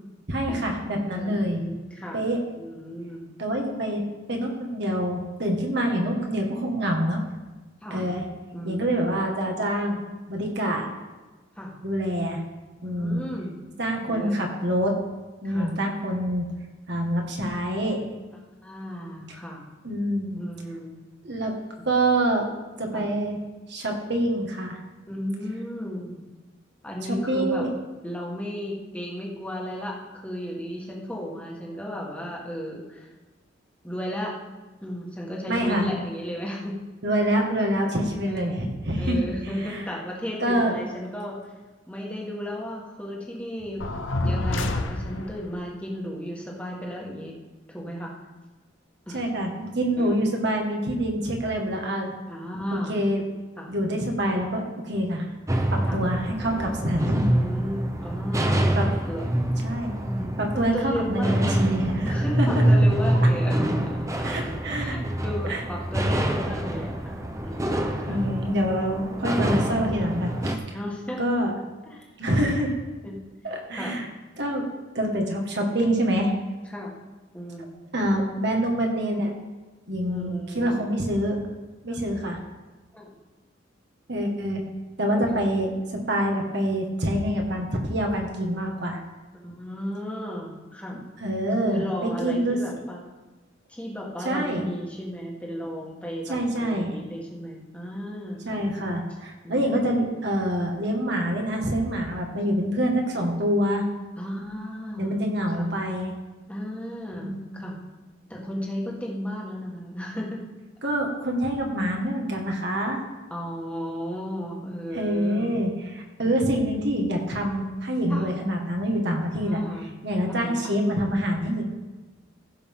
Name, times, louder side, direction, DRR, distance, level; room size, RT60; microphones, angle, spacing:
voice 1, 0.3-1.6 2.1-2.4 3.4-4.0 4.3-7.2 7.9-8.3 8.6-10.0 10.3-10.9 11.8-12.4 12.8-13.2 13.8-15.0 15.4-16.5 16.9-18.0 19.8-20.4 21.2-21.5 21.9-22.5 22.8-23.4 23.7-24.8 27.3-27.7 35.5-35.9 37.0-39.2 39.6-39.8 40.4-40.8 49.1-52.1 52.7-53.2 53.7-55.3 55.7-57.3 58.8-58.9 59.6-59.9 60.4-62.5 64.2-65.0 65.4-65.6 68.1-70.8 71.2-71.6 72.2-72.7 73.4-74.1 74.4-74.7 74.9-76.3 77.9-79.3 79.9-81.4 81.8-82.4 84.1-84.6 85.0-89.0 91.2-92.6 94.2-94.6 96.3-97.0 98.5-103.9 105.0-106.1 107.2-107.6 110.8-113.0 114.9-119.6 120.0-121.6, right 1 dB, 60° right, 1 dB, 1.9 m, -26 dB
voice 2, 1.0-2.2 2.6-3.3 7.8-8.1 8.5-9.0 11.6-11.7 12.8-13.5 14.1-14.4 15.4-15.7 18.6-19.7 20.3-21.0 22.9-23.1 25.1-26.2 26.8-27.6 28.0-33.1 33.8-34.3 34.8-36.8 38.3-38.7 39.0-41.4 41.9-43.8 44.2-47.4 47.7-48.1 49.1-49.2 49.9-50.3 52.3-52.9 53.6-53.7 55.9-56.1 57.0-59.3 60.1-61.7 62.0-64.3 64.8-68.3 70.7-71.2 71.9-72.1 73.0-73.2 73.8-74.0 76.7-76.9 77.3-77.7 80.1-80.7 81.9-82.0 82.9-83.1 85.2-85.4 89.3-91.0 91.7-93.0 93.7-98.6 99.4-99.8 104.2-105.2 105.5-105.7 106.5-107.8 108.3-110.4 113.3-115.6 118.1-118.3 119.4-119.9 120.3-120.7, equal, 5° left, -2 dB, 1.8 m, -34 dB
sound 1, 43.8-45.5, left 2 dB, 80° left, 0.9 m, -27 dB
sound 2, 55.5-70.6, right 1 dB, 15° right, 0.8 m, -25 dB
15.5 x 6.8 x 3.8 m, 1.2 s
head